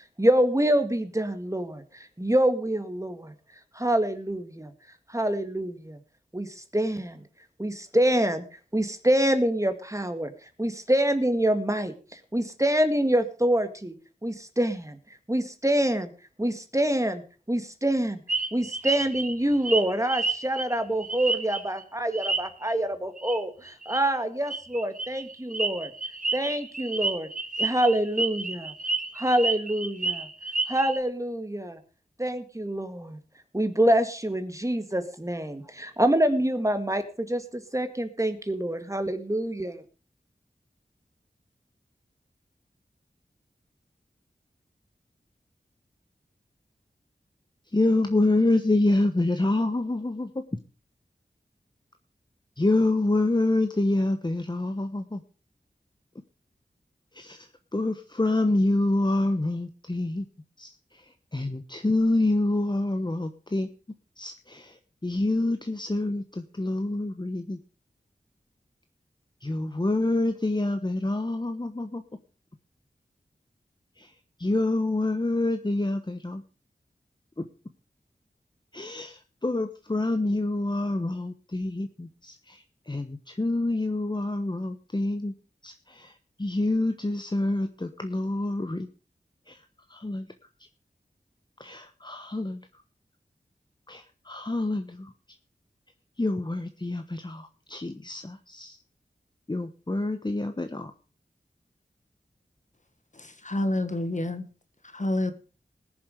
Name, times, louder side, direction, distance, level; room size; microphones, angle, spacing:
voice 1, 0.2-3.3 3.7-4.7 5.1-6.0 6.3-7.2 7.6-13.9 14.2-15.0 15.3-16.1 16.4-17.2 17.5-18.2 18.5-25.9 26.3-27.3 27.6-28.7 29.1-30.3 30.7-31.8 32.2-33.2 33.5-39.8, right 1 dB, 20° right, 1.9 m, -26 dB
sound 1, 18.3-21.8 22.1-22.7 23.2-23.4 23.7-24.0 24.5-31.0, right 3 dB, 50° right, 1.8 m, -30 dB
voice 2, 47.7-50.3 52.6-55.2 57.2-57.4 57.7-60.2 60.6-60.7 61.3-63.7 64.2-64.7 65.0-67.6 69.4-72.0 74.4-76.4 77.4-77.5 78.7-82.6 82.9-85.3 85.6-86.1 86.4-88.9 89.9-90.3 91.6-92.6 93.9-95.1 96.2-98.8 99.5-100.9, left 2 dB, 25° left, 1.1 m, -27 dB
voice 3, 103.2-104.5 104.9-105.3, left 1 dB, 45° left, 1.6 m, -28 dB
19.5 x 7.1 x 5.0 m
wide cardioid pair, 45°, 17 cm